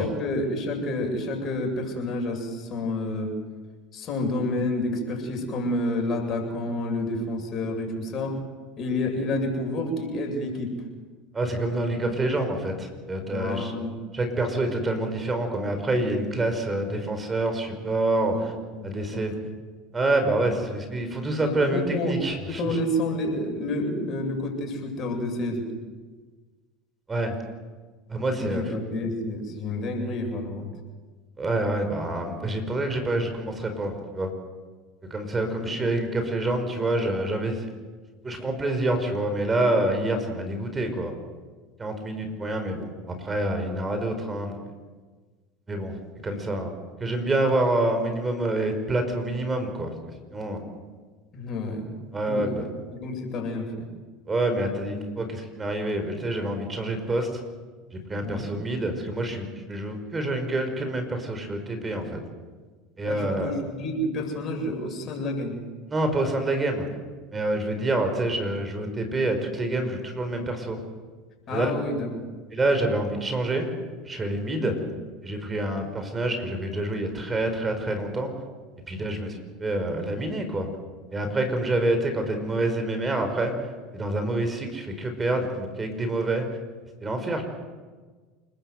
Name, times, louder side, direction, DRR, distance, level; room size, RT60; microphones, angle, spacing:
voice 1, 0.0-3.4 3.9-8.4 8.8-10.8 13.3-14.0 18.3-18.4 18.7-19.3 21.4-22.2 22.5-25.8 28.4-30.7 32.1-32.2 35.6-35.8 46.3-46.4 51.3-51.9 52.3-52.6 52.9-53.9 58.1-58.5 63.1-65.6 71.5-72.3 74.6-74.9, left 1 dB, 45° left, 3 dB, 7.9 m, -29 dB
voice 2, 11.3-13.7 14.1-18.5 18.8-19.3 19.9-22.8 27.1-27.3 28.1-28.6 31.4-34.3 35.1-37.6 38.2-41.1 41.8-44.6 45.7-46.0 46.2-46.7 47.0-49.9 50.3-50.6 52.1-52.6 54.3-57.3 57.9-62.2 63.0-63.5 65.9-66.9 67.3-70.8 71.5-71.7 72.5-73.7 74.1-74.7 75.2-78.3 78.9-80.7 81.1-83.5 83.9-86.4 87.0-87.4, right 2 dB, 20° right, 6 dB, 5.6 m, -27 dB
28.5 x 20.5 x 8.2 m, 1.4 s
hypercardioid pair, 85°, 0 cm